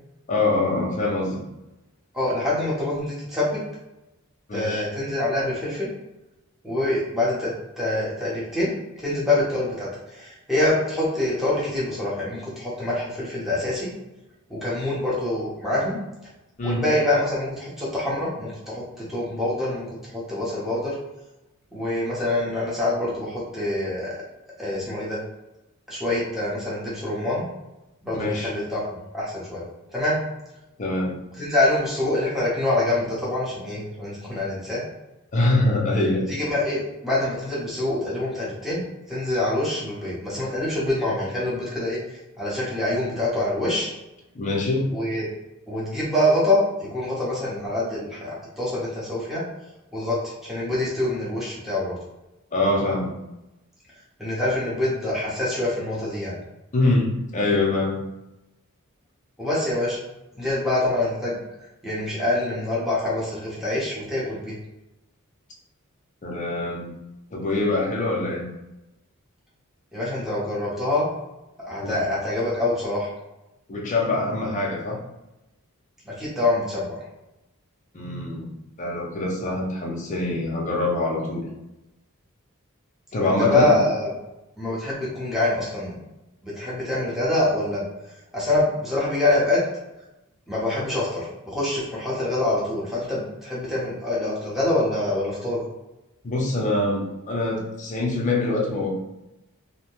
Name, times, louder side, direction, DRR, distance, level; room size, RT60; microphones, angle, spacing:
voice 1, 0.3-1.4 4.5-4.8 16.6-16.8 28.1-28.5 30.8-31.2 35.3-36.3 44.3-44.9 52.5-53.2 56.7-58.0 66.2-66.9 67.3-68.5 71.8-72.0 73.7-75.0 77.9-78.5 78.8-81.4 83.1-83.8 96.2-98.9, left 2 dB, 35° left, -2 dB, 0.6 m, -24 dB
voice 2, 2.1-3.6 4.5-5.9 6.6-8.7 9.0-13.9 14.5-16.0 16.6-21.0 21.7-24.2 24.6-25.2 25.9-27.4 28.0-30.2 31.4-34.8 36.3-38.8 39.1-43.9 44.9-45.3 45.7-49.4 49.9-52.0 54.2-56.4 59.4-60.0 60.3-61.4 61.8-64.5 69.9-71.0 71.6-73.1 76.0-76.9 83.2-84.1 84.6-85.9 86.4-87.8 88.3-89.6 90.5-95.6, left 1 dB, ahead, -8 dB, 0.8 m, -25 dB
2.7 x 2.1 x 2.9 m, 0.95 s
head